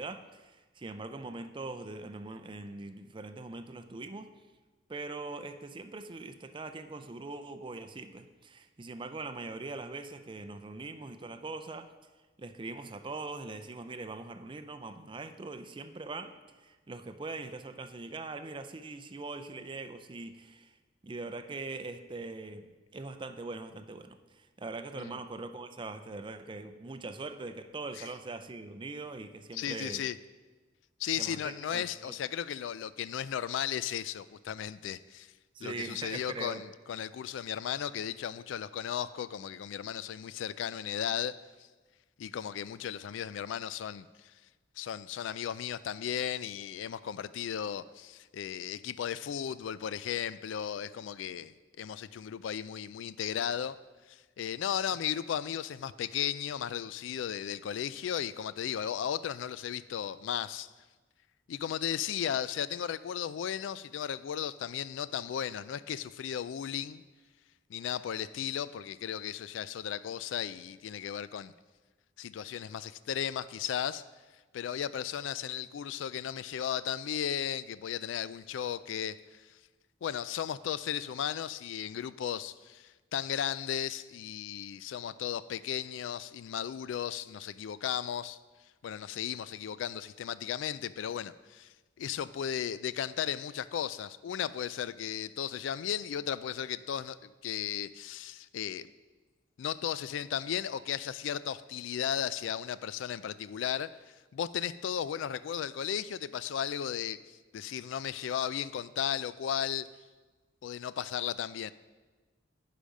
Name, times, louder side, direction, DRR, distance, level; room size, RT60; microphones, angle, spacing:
voice 1, 0.0-4.3 4.9-11.9 12.4-20.8 21.0-30.0 31.2-32.1 35.5-36.6, right 3 dB, 25° right, 9 dB, 0.5 m, -42 dB
voice 2, 29.5-30.2 31.0-35.3 35.6-41.4 42.2-44.1 44.8-53.8 54.1-60.7 61.5-67.0 67.7-71.5 72.2-74.0 74.5-79.4 80.0-88.4 88.8-98.9 99.6-109.9 110.6-111.7, left 9 dB, 85° left, 17 dB, 0.3 m, -35 dB
10.0 x 5.0 x 5.2 m, 1.3 s
head